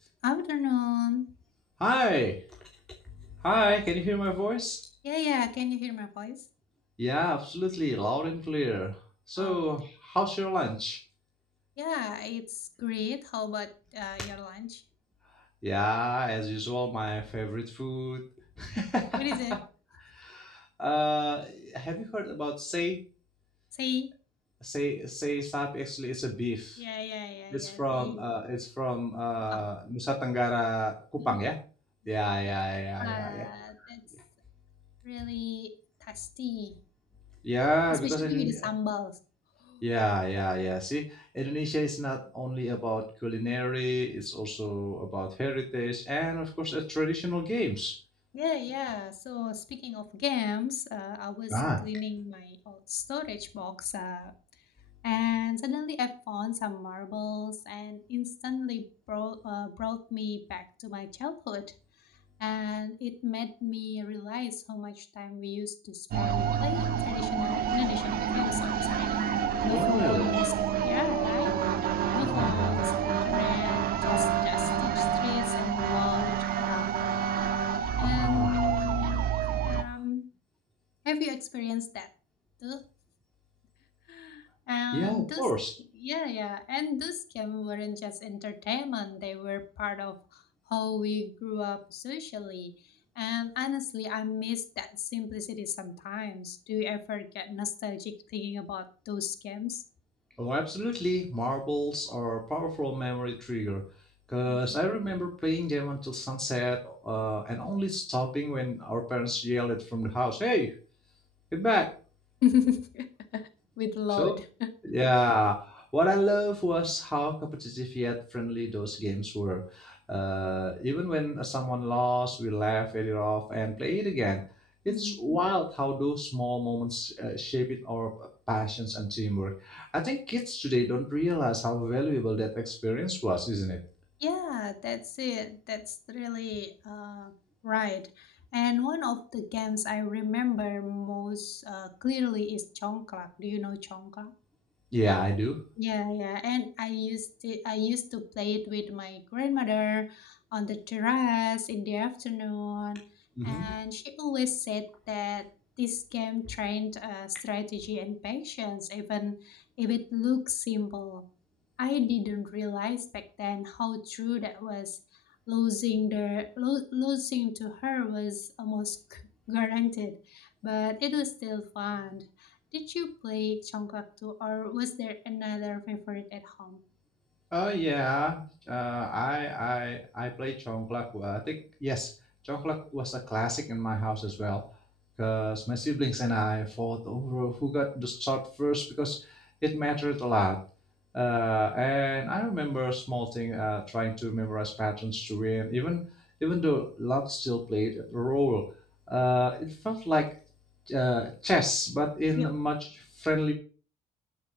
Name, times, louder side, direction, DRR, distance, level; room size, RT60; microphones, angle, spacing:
voice 1, 0.2-1.2 5.0-6.4 9.4-9.6 11.8-14.8 19.2-19.6 23.8-24.1 26.8-28.3 29.5-29.7 33.0-34.0 35.0-35.7 36.1-36.8 38.0-39.1 39.6-39.8 48.3-51.5 51.8-54.3 55.0-61.6 62.4-69.1 69.6-70.5 70.8-71.5 72.1-76.3 76.6-77.2 78.0-79.3 79.6-80.3 81.1-82.1 82.6-82.8 84.1-85.4 86.0-90.4 90.7-92.7 93.2-99.8 104.5-104.8 112.4-113.1 113.3-113.5 113.8-114.7 124.9-125.2 134.2-137.3 137.6-144.3 145.8-153.0 153.4-155.5 155.8-161.2 161.8-165.0 165.5-169.2 169.5-176.8 202.4-202.5, left 9 dB, 70° left, 8 dB, 2.0 m, -33 dB
voice 2, 1.8-2.4 3.4-4.8 7.0-9.0 9.3-11.0 15.6-18.2 18.6-19.2 20.0-23.0 24.6-26.8 27.5-31.5 32.1-33.5 33.8-33.9 37.4-38.6 39.8-47.9 51.5-51.8 69.7-70.3 72.2-72.6 78.0-78.7 84.9-85.7 100.4-103.8 104.3-110.7 111.5-111.9 114.2-114.3 114.8-124.4 124.8-133.8 144.9-145.6 153.4-153.7 177.5-181.5 181.8-182.1 182.4-184.6 185.2-190.6 191.1-196.1 196.4-198.7 199.1-200.3 200.9-203.5, equal, 5° left, -1 dB, 2.8 m, -30 dB
sound 1, 66.1-79.8, right 9 dB, 60° right, 1.3 m, -28 dB
12.0 x 6.6 x 6.1 m, 0.37 s
cardioid pair, 110°, 17 cm